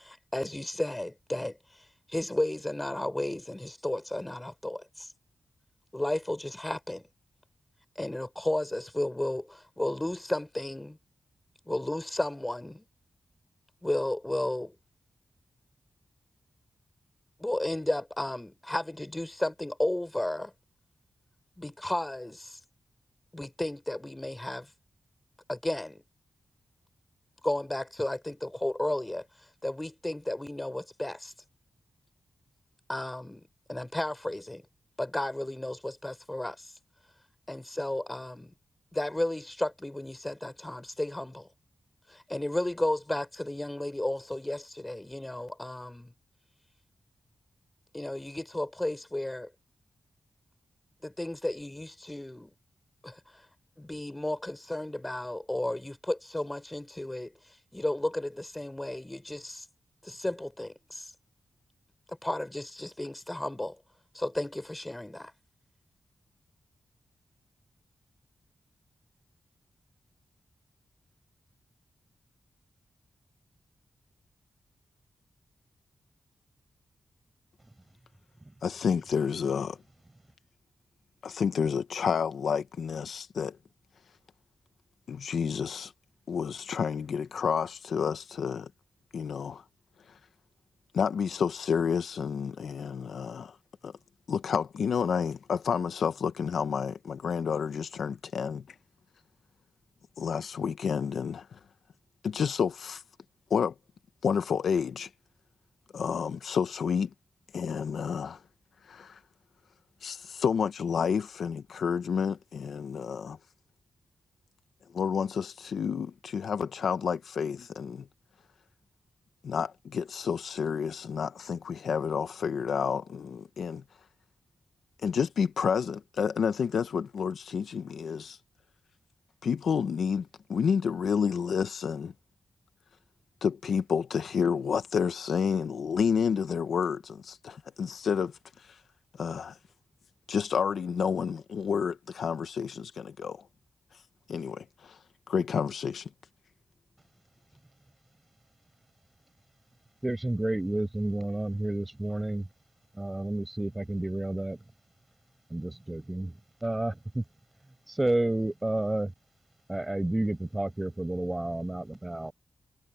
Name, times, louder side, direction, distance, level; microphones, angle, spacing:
voice 1, 0.0-1.6 2.1-5.1 5.9-7.0 8.0-11.0 11.7-12.9 13.8-14.7 17.4-20.5 21.6-22.6 23.3-24.7 25.5-26.0 27.4-29.3 29.6-31.3 32.9-34.7 35.0-36.7 37.5-38.5 38.9-41.5 42.1-46.1 47.9-49.5 51.0-52.5 53.0-53.2 53.8-57.3 57.7-59.6 60.0-61.1 62.2-63.8 64.1-65.3, left 1 dB, 15° left, 5.1 m, -33 dB
voice 2, 78.6-79.8 81.2-83.6 85.1-85.9 86.3-88.7 89.1-89.6 90.9-93.6 93.8-93.9 94.3-98.6 100.2-101.6 102.2-103.0 103.5-103.7 104.2-105.1 105.9-107.1 107.5-108.4 108.9-109.2 110.0-113.4 114.9-118.1 119.4-123.8 125.0-128.4 129.4-132.1 133.4-138.4 138.6-138.7 139.2-139.6 140.3-143.5 144.3-145.0 145.3-146.1, left 6 dB, 85° left, 1.2 m, -30 dB
voice 3, 150.0-152.5 152.9-154.6 155.5-157.2 157.9-159.1 159.7-162.3, right 1 dB, 20° right, 5.4 m, -30 dB
cardioid pair, 55°, 0 cm